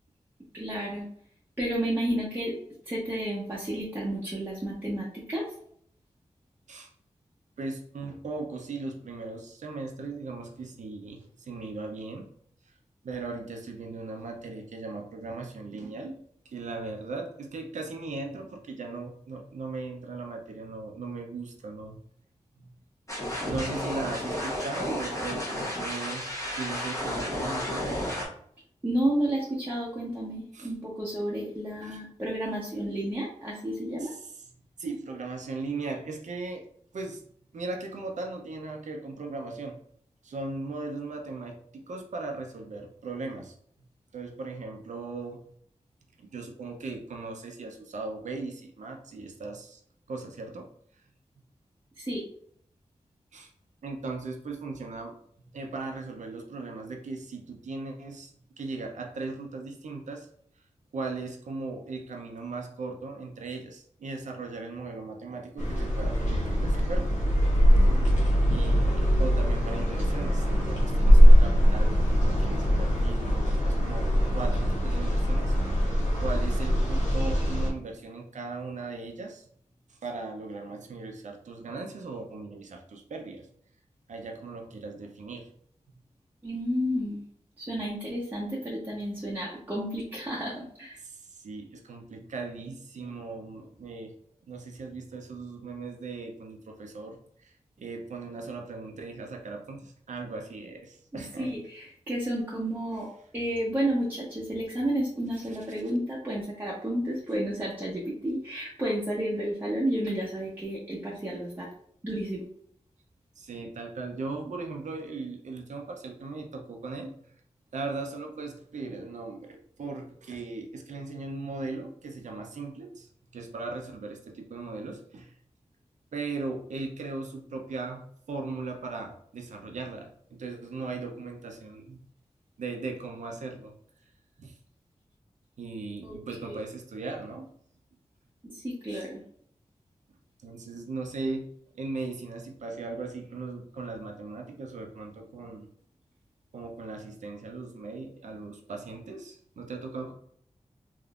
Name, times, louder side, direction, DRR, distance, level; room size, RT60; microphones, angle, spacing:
voice 1, 0.5-1.1 1.6-2.6 2.9-5.5 28.8-34.1 52.0-52.2 86.4-87.3 87.6-91.0 101.1-111.7 112.0-112.5 136.0-136.2 136.4-136.6 138.4-139.2, right 1 dB, 15° right, -6 dB, 0.7 m, -31 dB
voice 2, 7.6-12.3 13.0-16.2 16.4-22.0 22.6-22.7 23.5-28.4 30.5-30.7 31.8-32.0 34.0-34.3 34.8-36.7 36.9-37.2 37.5-39.8 40.2-43.5 44.1-45.4 46.2-49.8 50.1-50.7 53.3-53.5 53.8-58.3 58.6-60.3 60.9-67.1 67.8-67.9 68.5-75.6 75.8-75.9 76.2-79.5 79.9-83.5 84.1-85.5 91.0-94.1 94.5-101.5 102.9-103.0 113.4-117.1 117.7-125.3 126.1-132.0 132.6-133.7 134.4-134.6 135.6-137.5 138.9-139.1 140.4-141.5 141.7-145.7 146.5-150.1, right 3 dB, 80° right, 2 dB, 0.6 m, -38 dB
Voice Crusher demo, 23.1-28.3, left 1 dB, 25° left, 1.0 m, -32 dB
sound 1, 65.6-77.7, equal, 80° left, 1.1 m, -22 dB
3.5 x 2.5 x 2.4 m, 0.64 s
wide cardioid pair, 90°, 12 cm